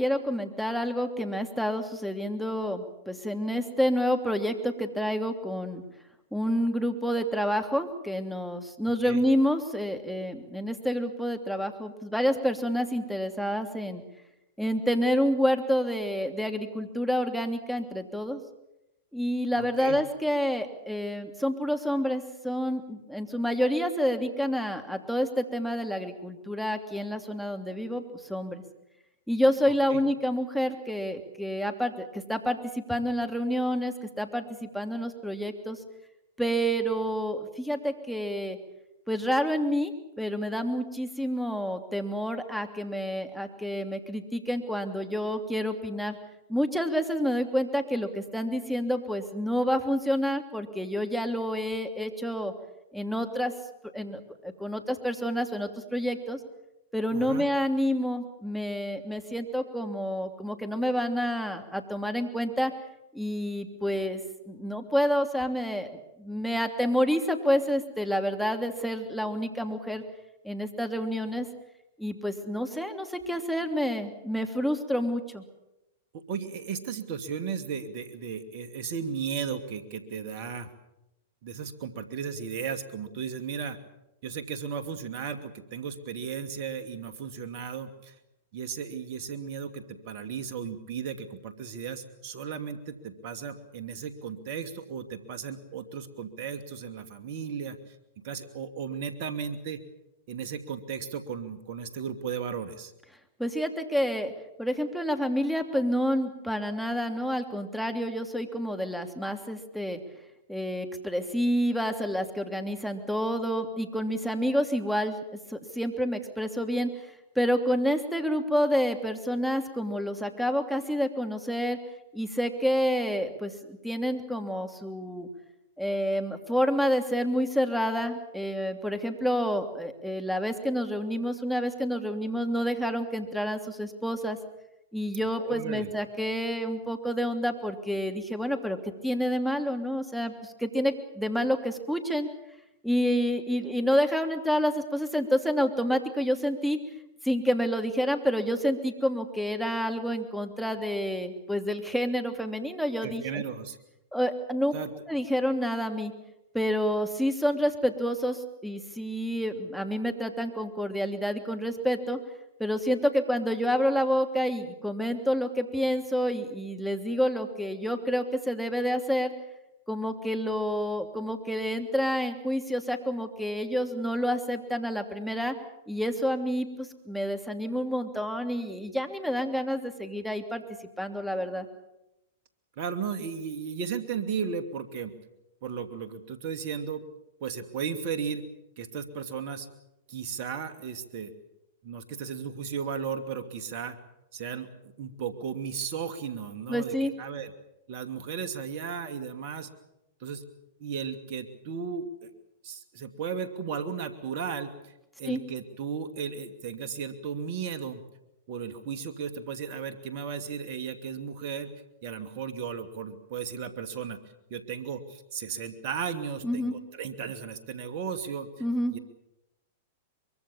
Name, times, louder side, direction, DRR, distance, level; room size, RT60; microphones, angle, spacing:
voice 1, 0.0-5.8 6.3-14.0 14.6-18.4 19.1-28.0 28.3-28.6 29.3-35.8 36.4-38.6 39.1-46.2 46.5-52.5 52.9-53.5 53.9-56.4 56.9-62.7 63.1-65.9 66.2-70.0 70.4-71.5 72.0-75.4 103.4-104.3 104.6-110.0 110.5-115.2 115.5-116.9 117.3-121.8 122.1-125.3 125.8-134.4 134.9-138.8 139.0-142.3 142.8-146.8 147.2-153.4 154.1-154.7 155.1-156.1 156.5-162.2 162.6-169.3 169.9-175.5 175.9-180.6 181.0-181.7 196.7-197.1 205.2-205.4 216.4-216.7 218.6-218.9, equal, ahead, 6 dB, 3.0 m, -28 dB
voice 2, 19.6-20.0 29.9-30.0 57.1-57.5 76.1-80.7 81.4-83.8 84.2-88.1 88.5-97.9 98.2-99.8 100.3-102.9 135.4-135.9 153.0-153.8 154.7-154.9 182.8-185.1 185.6-187.0 187.4-188.4 188.8-189.7 190.1-191.3 191.8-194.0 194.3-197.5 197.9-199.7 200.2-200.4 200.8-202.3 202.6-204.9 205.2-208.0 208.5-211.7 212.0-214.2 214.5-219.0, right 7 dB, 55° right, 9 dB, 2.6 m, -35 dB
24.0 x 23.0 x 7.1 m, 0.89 s
hypercardioid pair, 105°, 0 cm